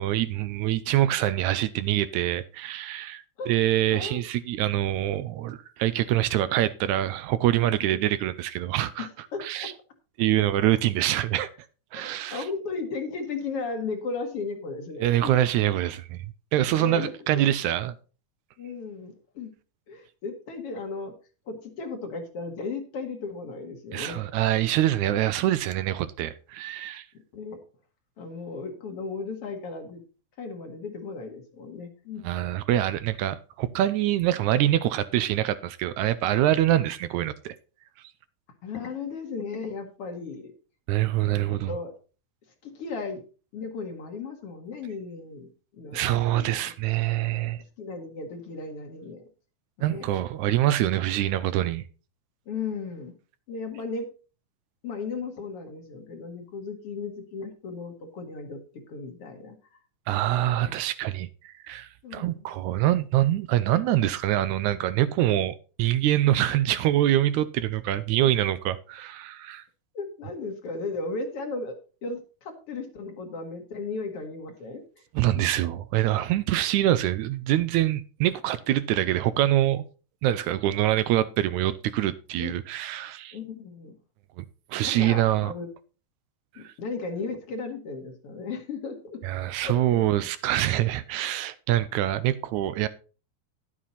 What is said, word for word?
もうい、もう一目散に走って逃げて、で、親戚、あの、来客の人が帰ったら、埃まるけで出てくるんですけど、っていうのがルーティンでしたね。本当に典型的な猫らしい猫ですえ、ね。猫らしい猫ですね。なんか、そ、そんな感じでしたうん。絶対で、あの、こちっちゃい子とか来たら絶対出てこないですよそう、ね。あー、一緒ですね。いや、そうですよね、猫って。で、あもう子供うるさいから帰るまで出てこないですもんね。うん。あー、これある、なんか、他になんか周りに猫飼ってる人いなかったんですけど、あ、やっぱあるあるなんですね、こういうのって。あるあるですね、やっぱり。なるほど、なるほど。あと、好き嫌い、猫にもありますもんね、人間の好そうですね。きな人間と嫌いな人間。なんね。かありますよね、不思議なことに。うん。で、やっぱね、まあ犬もそうなんでしょうけど、猫好き、犬好きな人のとこには寄ってくみたいな。ああ、確かに。うん。なんか、なん、なん、あれ、なんなんですかね。あの、なんか猫も人間の感情を読み取ってるのか、匂いなのか。なんですかね、でもめっちゃあの、よ飼ってる人のことはめっちゃ匂い嗅ぎません？そうなんですよ。え、だから本当不思議なんですよ。全然猫飼ってるってだけで他の、なんですかね、こう野良猫だったりも寄ってくるっていう、うん。こう不思議なんか、多な、分何か匂いつけられてるんですかね。いや、そうですかね。なんか猫、いや、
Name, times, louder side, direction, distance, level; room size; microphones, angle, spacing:
voice 1, 0.0-9.1 9.4-9.7 10.2-11.5 11.9-12.4 15.0-16.3 16.5-18.0 23.9-27.1 32.2-37.6 40.9-41.7 45.9-47.6 49.8-51.8 60.1-69.6 75.2-79.9 80.2-83.4 84.4-84.5 84.7-85.5 86.6-86.7 89.2-92.9, right 13 dB, 80° right, 1.9 m, -25 dB
voice 2, 3.9-4.2 7.8-8.0 9.0-9.7 12.0-15.3 16.7-17.1 18.6-19.5 19.9-21.1 21.5-24.2 27.3-27.6 28.2-30.0 30.4-32.2 38.6-40.5 41.2-41.9 42.6-43.2 43.5-46.0 46.3-46.7 47.8-49.2 49.8-50.1 52.5-53.1 53.5-54.1 54.8-59.8 60.6-60.8 62.0-62.5 69.9-71.8 72.0-75.0 75.3-75.5 82.4-82.5 83.3-84.0 84.8-85.7 86.6-89.2 89.6-90.0 91.7-91.8, left 4 dB, 55° left, 2.1 m, -35 dB
11.0 x 7.4 x 4.2 m
omnidirectional pair, 3.5 m